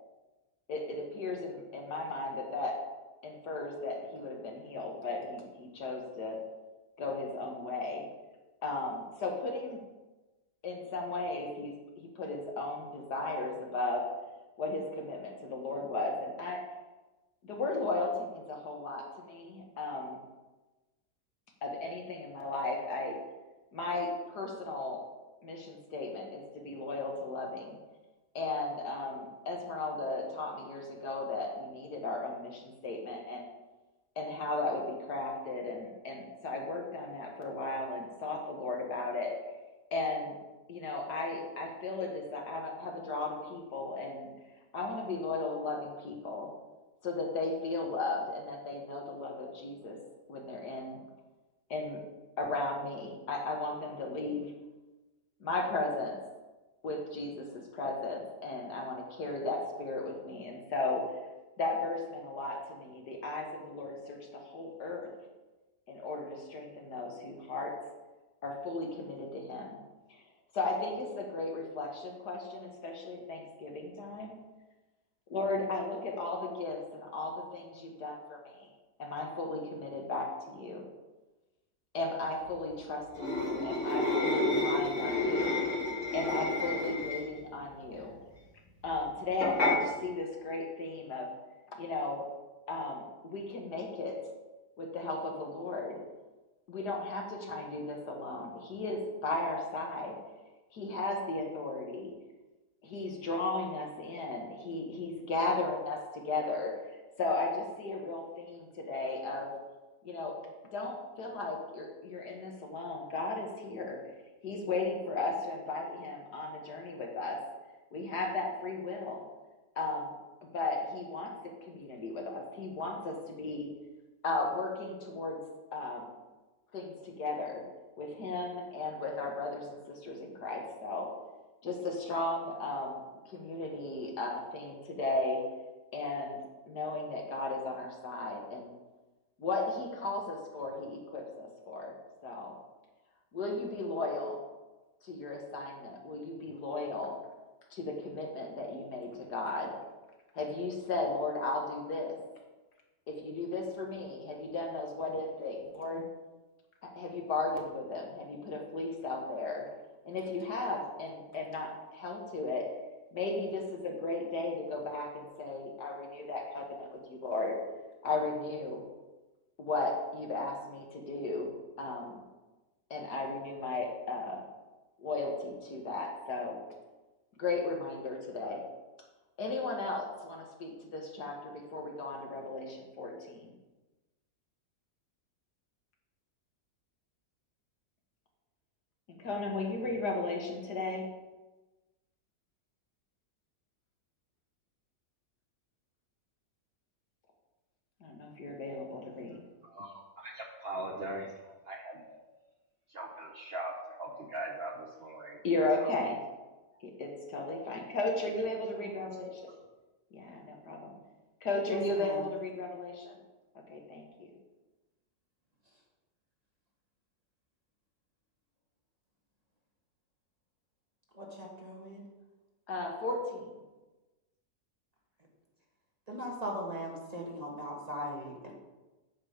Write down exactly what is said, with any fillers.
it, it appears in, in my mind that that infers that he would have been healed, but he, he chose to go his own way. Um, so putting, in some ways, he's he put his own desires above what his commitment to the Lord was. And I, the word loyalty means a whole lot to me. Um, of anything in my life, I my personal mission statement is to be loyal to loving. And um, Esmeralda taught me years ago that we needed our own mission statement and and how that would be crafted. And, and so I worked on that for a while and sought the Lord about it. And, you know, I, I feel a desire, I have a draw to people, and I want to be loyal to loving people so that they feel loved and that they know the love of Jesus when they're in, in around me. I, I want them to leave my presence with Jesus's presence, and I want to carry that spirit with me. And so that verse meant a lot to me. The eyes of the Lord search the whole earth in order to strengthen those whose hearts are fully committed to him. So I think it's a great reflection question, especially at Thanksgiving time. Lord, I look at all the gifts and all the things you've done for me. Am I fully committed back to you? Am I fully trusting you? Am I fully relying on you? Am I fully waiting on you? Um, today I want to see this great theme of, you know, um, we can make it with the help of the Lord. We don't have to try and do this alone. He is by our side. He has the authority. He's drawing us in. He, he's gathering us together. So I just see a real theme today of, you know, don't feel like you're you're in this alone. God is here. He's waiting for us to invite him on the journey with us. We have that free will, um, but he wants a community with us. He wants us to be uh, working towards um, things together with him and with our brothers and sisters in Christ. So just a strong um, community uh, theme today, and knowing that God is on our side and what he calls us for, he equips us for. So will you be loyal to your assignment? Will you be loyal to the commitment that you made to God? Have you said, Lord, I'll do this? If you do this for me, have you done those what if things? Lord, have you bargained with them? Have you put a fleece out there? And if you have and, and not held to it, maybe this is a great day to go back and say, I renew that covenant with you, Lord. I renew what you've asked me to do, um, and I renew my uh, loyalty to that. So, great reminder today. Anyone else want to speak to this chapter before we go on to Revelation fourteen? And Conan, will you read Revelation today? I don't know if you're available to read. Um, I apologize. I had to jump in the shop to help you guys out this morning. You're okay. It's totally fine. Coach, are you able to read Revelation? Yeah, no problem. Coach, are you available to read Revelation? Okay, thank you. What chapter are we in? Uh, fourteen. Then I saw the Lamb standing on Mount Zion,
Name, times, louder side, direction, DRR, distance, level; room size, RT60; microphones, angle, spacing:
voice 1, 0.7-2.8 3.2-6.4 7.0-8.0 8.6-9.8 10.6-14.0 14.6-16.6 17.4-20.2 21.6-23.2 23.7-25.0 25.4-27.8 28.4-33.5 34.2-39.3 39.9-40.4 40.7-44.3 44.7-46.5 47.0-50.0 50.3-51.0 51.7-52.0 52.4-54.5 55.4-56.2 56.8-61.0 61.6-65.1 65.9-67.7 68.4-69.8 70.1-70.2 70.5-74.4 75.3-78.7 79.0-80.9 81.9-85.5 86.1-88.1 88.8-91.3 91.7-92.3 92.7-94.2 94.8-96.0 96.7-100.2 100.7-102.1 102.8-106.7 107.2-109.5 110.0-110.4 110.7-114.0 114.4-117.4 117.9-119.2 119.8-120.1 120.5-123.7 124.2-125.4 125.7-126.1 126.7-127.6 128.0-131.1 131.6-135.4 135.9-136.4 136.7-138.8 139.4-141.9 142.2-142.5 143.3-144.4 145.0-147.2 147.7-149.7 150.3-152.2 153.1-156.0 156.8-159.6 160.1-162.7 163.1-167.6 168.0-168.8 169.6-171.5 171.8-172.2 172.9-174.4 175.0-176.6 177.4-178.6 179.4-183.5 189.1-191.1 198.0-199.4 205.4-206.2 206.8-209.5 210.1-211.0 211.4-213.2 213.7-214.3 222.7-223.5, left 3 dB, 75° left, 1 dB, 2.0 m, -35 dB
sound 1, 83.1-87.4 89.4-89.8, left 2 dB, 45° left, 2.3 m, -30 dB
voice 2, 199.6-202.2 202.9-205.4 205.8-206.0 206.7-206.8, right 1 dB, 45° right, 0 dB, 1.0 m, -41 dB
voice 3, 211.7-212.3 221.1-222.0 226.1-228.5, equal, 25° right, -1 dB, 1.4 m, -39 dB
8.4 x 6.2 x 5.0 m, 1.1 s
omnidirectional pair, 1.8 m